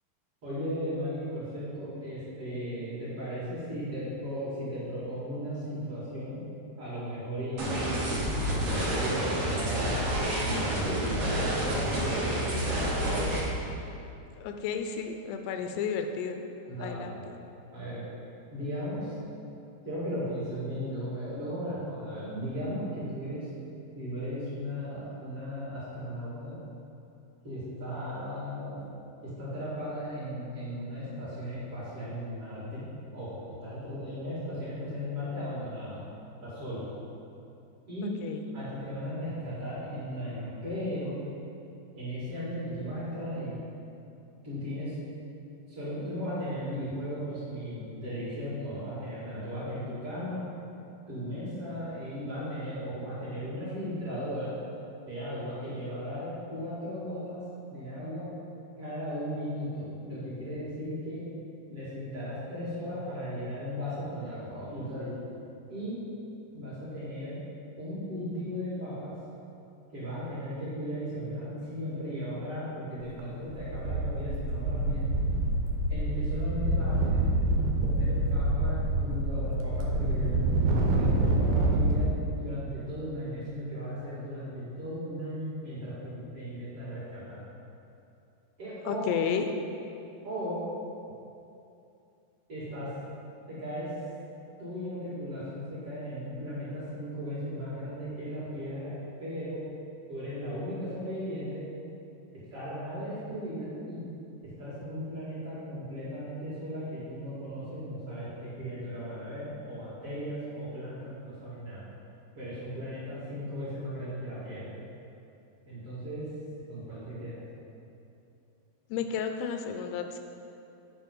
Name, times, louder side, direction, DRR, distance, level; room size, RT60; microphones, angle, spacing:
voice 1, 0.4-6.4 6.8-13.3 16.7-17.2 17.7-18.0 18.5-19.1 19.8-23.5 24.0-26.5 27.4-28.8 29.2-32.8 33.1-36.0 36.4-36.8 37.9-38.2 38.5-41.1 41.9-43.6 44.4-44.9 45.7-50.5 51.1-54.5 55.1-57.4 57.7-58.3 58.8-61.2 61.6-65.1 65.7-66.0 66.5-67.4 67.8-69.1 69.9-75.1 75.9-77.3 77.8-81.1 81.4-82.1 82.4-87.4 88.6-89.1 90.2-90.6 92.5-92.9 93.5-93.9 94.6-98.9 99.2-99.7 100.1-101.7 102.3-104.0 104.4-111.9 112.3-114.7 115.7-116.2 116.7-117.4, equal, 40° right, -11 dB, 2.4 m, -36 dB
sound 1, 7.6-13.4, right 1 dB, 60° right, 1.6 m, -29 dB
voice 2, 14.4-16.4 16.8-17.4 38.2-38.5 88.9-89.5 118.9-120.2, left 7 dB, 85° left, 6 dB, 2.7 m, -32 dB
sound 2, 73.0-73.2 73.5-82.0, right 2 dB, 80° right, 2.8 m, -27 dB
9.0 x 4.6 x 5.3 m, 2.7 s
omnidirectional pair, 4.9 m